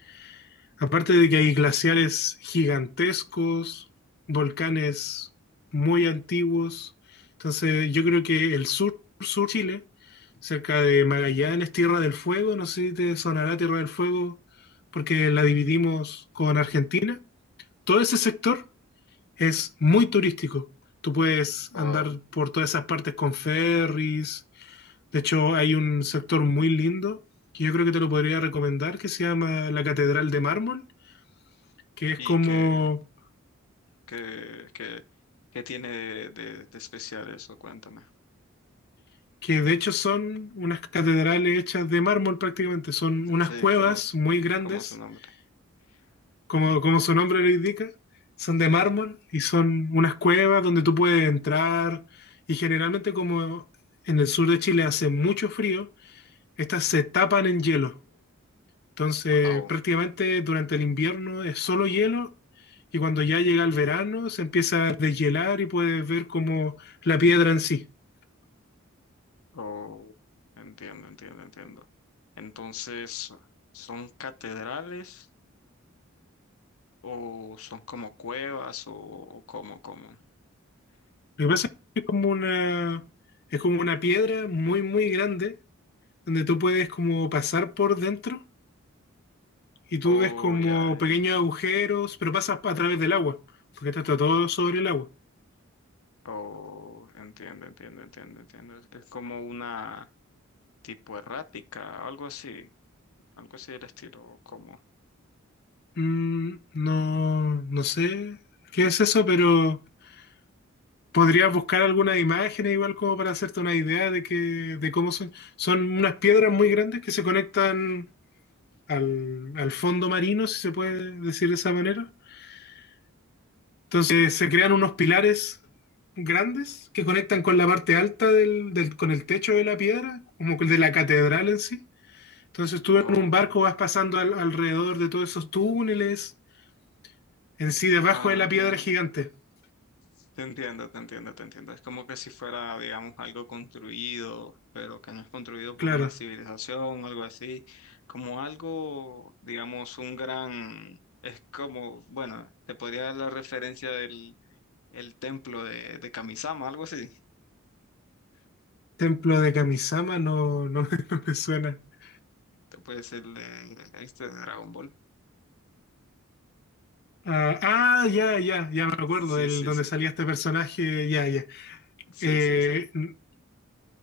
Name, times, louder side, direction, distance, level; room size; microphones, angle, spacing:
voice 1, 0.1-0.4 0.8-3.8 4.3-5.3 5.7-6.9 7.4-8.9 9.2-9.8 10.4-14.3 14.9-17.2 17.9-18.6 19.4-20.6 21.0-24.9 25.1-27.2 27.5-30.8 32.0-33.0 39.4-44.9 46.5-47.9 48.4-52.0 52.5-53.6 54.1-55.9 56.6-57.9 59.0-62.3 62.9-67.8 81.4-81.7 82.0-83.0 83.5-85.5 86.3-88.4 89.9-93.4 93.8-95.1 106.0-108.4 108.7-109.8 111.1-118.0 118.9-122.8 123.9-125.6 126.2-131.8 132.2-136.3 137.6-139.3 145.8-146.1 159.0-162.1 167.3-171.8 172.2-173.1, left 4 dB, 50° left, 0.5 m, -24 dB
voice 2, 21.7-22.2 32.2-32.9 34.1-35.0 35.5-38.1 43.4-44.0 44.6-45.2 48.7-48.9 59.3-59.7 69.5-70.1 70.6-71.8 72.4-73.4 73.7-75.3 77.0-80.2 90.0-91.1 96.2-100.1 100.8-102.7 103.4-104.8 132.9-133.5 138.1-138.9 140.4-154.3 154.9-157.2 162.7-164.9 169.3-169.9 172.1-172.9, left 5 dB, 90° left, 0.7 m, -38 dB
12.5 x 4.4 x 3.3 m
head